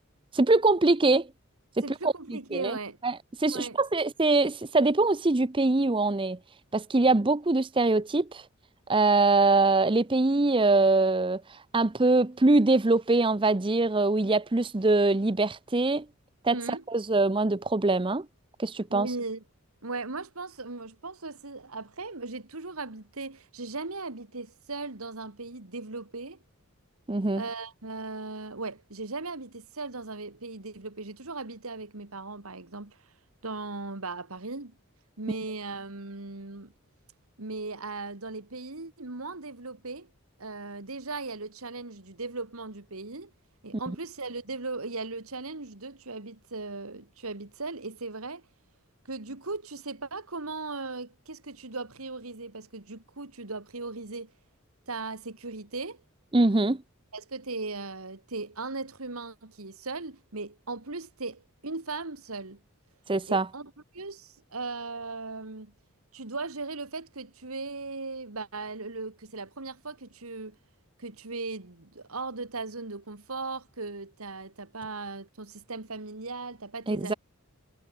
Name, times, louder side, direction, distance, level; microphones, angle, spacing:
voice 1, 0.3-1.3 1.8-2.8 3.0-6.4 6.7-8.4 8.9-16.1 16.4-16.5 16.9-18.3 18.6-19.1 27.1-27.4 43.9-44.0 56.3-56.8 63.1-63.5 76.9-77.1, right 2 dB, 25° right, 0.6 m, -23 dB
voice 2, 1.8-3.0 3.5-3.8 16.5-16.8 18.9-19.4 19.8-26.4 27.3-33.0 33.4-34.8 35.2-36.7 37.4-40.1 40.4-43.3 43.6-48.4 49.1-54.3 54.9-56.0 57.1-62.6 63.3-65.7 66.1-70.6 71.0-77.2, right 3 dB, 80° right, 2.2 m, -38 dB
head